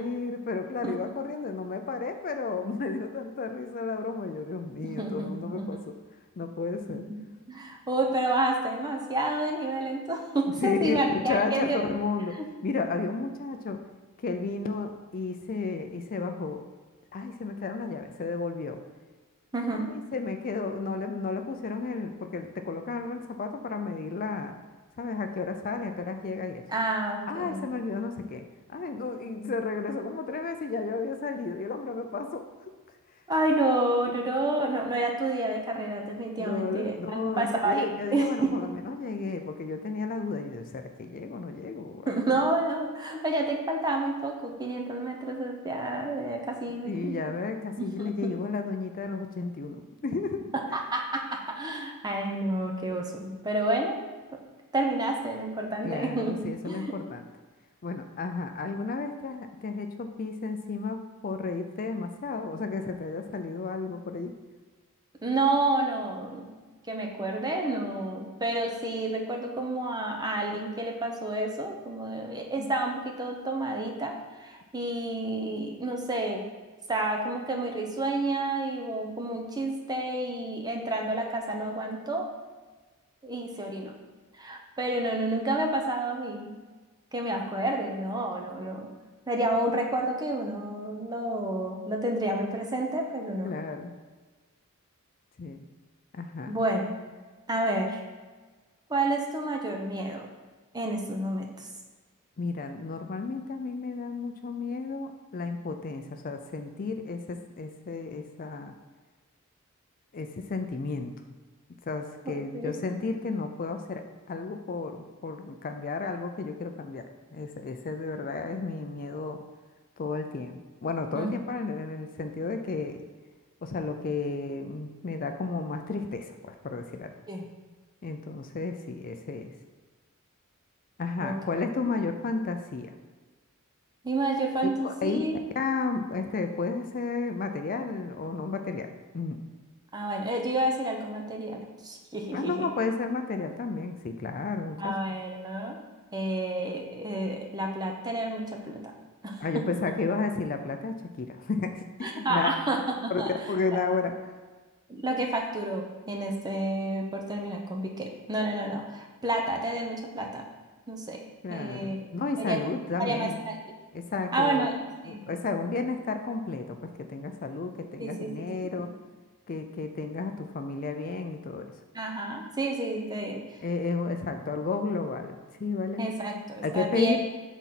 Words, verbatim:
Pero claro, iba corriendo y no me paré, pero me dio tanta risa la broma. Y yo, Dios mío, todo el mundo me pasó. No puede ser. Uy, pero bajaste demasiado de nivel entonces. Sí, el Diga- ya muchacho, todo el que- mundo. Mira, había un muchacho que él vino y se, y se bajó. Ay, se me quedaron las llaves, se devolvió. Ujú. Ay, se me quedó, no le, no le pusieron el, porque te colocan algo en el zapato para medir la, ¿sabes? A qué hora sale, a qué hora llega y eso. Ah, ok. Ay, se me olvidó no sé qué. Ay, no, y se regresó como tres veces y ya yo había salido y el hombre me pasó. Ay, no, no, no, no, no era tu día de carrera, No, definitivamente. Algo no, pasaba yo, yo ahí. dije, bueno, por lo menos llegué, porque yo tenía la duda y yo, ¿será que llego o no llego? Ay, no. No, no, pues ya te faltaba muy poco, quinientos metros, o sea, eh, Y casi. ya ve, casi le llegó la doñita de los ochenta y uno. Ay, no, qué oso. Pero bueno, terminaste, lo Claro, sí, eso importante. es lo importante. Bueno, ajá, ¿alguna vez te has, te has hecho pis encima por reírte demasiado? O sea, que se te haya salido algo por ahí. No, no, que me acuerde, no, pero sí recuerdo como a, a alguien que le pasó eso, como de- estaba un poquito tomadita y no sé, estaba como que muy risueña y hubo como un chiste y entrando a la casa no aguantó y se orinó. Pero no, no, nunca me ha pasado a mí que me acuerde, no, no, no. Sería un recuerdo que uno lo, lo tendría muy presente, pero no. Claro, sí. Ajá. Bueno, a ver, ¿cuál es tu mayor miedo en estos momentos? Mira, normalmente a mí me da mucho miedo la impotencia, o sea, sentir ese, ese, esa, ese sentimiento. O sea, es Ok. que yo sentir que no puedo hacer algo por, por cambiar algo que yo quiero cambiar. Ese, ese de verdad es mi miedo todo el tiempo. Bueno, todo el tiempo en, en el sentido de que, o sea, lo que me da como más tristeza, pues, por decir algo. Sí. Entonces, sí, ese es. Ajá, ¿cuál es Ok. tu mayor fantasía? Mi mayor Y, cu- fantasía, y ya, este, puede ser material o no material. Ujú. ah, bueno, eh, yo iba a decir algo material. Ah, no, no, puede ser material también. Sí, claro, muchachos. A ver, ¿no? Eh, eh, la plata, tener mucha plata. Ah, yo pensaba que ibas a decir la plata de Shakira. Nada, porque, porque nada, Ah, ahora. lo que facturó en este por terminar con Piqué. No, no, no, no. Plata, tener mucha plata. No sé. Claro. Eh, No, y haría, salud haría más también. tranquilo. Exacto. Ah, bueno, O sí. sea, un bienestar completo, pues que tengas salud, que Sí, tengas sí, sí, sí. dinero, que, que tengas a tu familia bien y todo eso. Ajá. Sí, sí, de- Eh, eh, exacto, algo global. Sí, vale. exacto. Hay que Está pedir bien.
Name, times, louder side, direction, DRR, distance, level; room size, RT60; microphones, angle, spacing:
voice 1, 0.0-5.8 6.4-7.0 10.6-11.0 11.3-12.4 12.6-13.8 14.2-16.6 17.1-18.8 19.7-24.5 25.0-26.6 27.3-28.4 28.7-32.4 36.4-42.1 46.9-50.5 55.8-57.2 57.8-61.0 61.2-64.3 72.6-72.7 93.4-93.9 95.4-95.6 96.1-96.5 102.4-108.7 110.1-111.1 111.9-114.0 114.3-117.1 117.3-119.4 120.0-123.0 123.6-127.1 128.0-129.5 131.0-132.9 134.8-135.2 135.6-139.4 142.3-144.9 149.4-152.5 153.1-153.2 153.5-154.3 161.4-163.4 163.9-164.7 165.1-166.8 167.1-168.9 169.5-171.6 173.6-176.0 176.6-177.2, left 4 dB, 40° left, 6 dB, 0.4 m, -32 dB
voice 2, 4.8-5.9 6.9-7.2 7.5-11.8 12.4-12.5 19.5-19.8 26.7-27.7 33.3-37.9 38.1-38.7 42.1-47.2 47.8-48.4 50.7-54.0 54.7-56.4 56.6-56.9 65.2-66.5 66.9-76.4 76.9-82.3 83.2-83.9 84.4-86.5 87.1-88.9 89.3-93.5 96.5-96.9 97.5-98.0 98.9-100.2 100.7-101.7 112.2-112.7 121.1-121.4 127.3-127.5 131.2-131.9 134.0-135.4 139.9-142.7 144.8-145.8 146.1-148.8 149.2-149.7 152.0-153.3 153.7-153.8 154.9-160.4 160.9-161.2 161.5-162.0 162.4-163.6 164.3-164.7 165.0-165.3 168.0-168.5 168.7-168.9 171.9-173.6 176.0-177.2, right 1 dB, 20° right, 2 dB, 0.8 m, -30 dB
6.2 x 4.0 x 5.8 m, 1.3 s
head